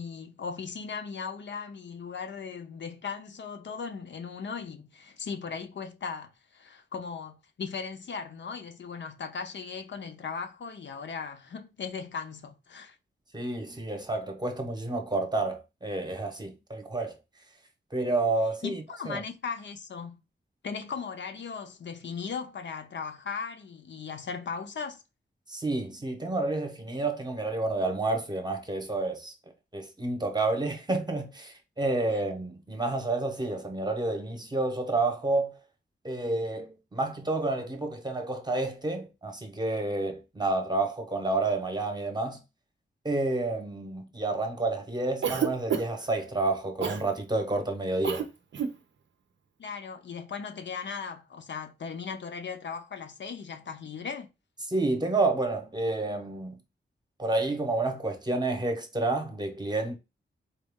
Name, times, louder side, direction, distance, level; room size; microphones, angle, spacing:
voice 1, 0.0-13.0 18.6-20.2 20.6-25.0 49.6-54.3, left 5 dB, 65° left, 0.6 m, -38 dB
voice 2, 13.3-17.2 17.9-19.2 25.5-29.3 29.7-35.6 36.0-42.4 43.0-48.3 54.7-56.6 57.2-60.0, right 2 dB, 20° right, 0.8 m, -29 dB
Cough, 45.2-46.1 46.8-47.1 48.0-48.3 48.5-48.8, right 7 dB, 70° right, 0.6 m, -29 dB
4.1 x 2.3 x 3.5 m
wide cardioid pair, 155°, 20 cm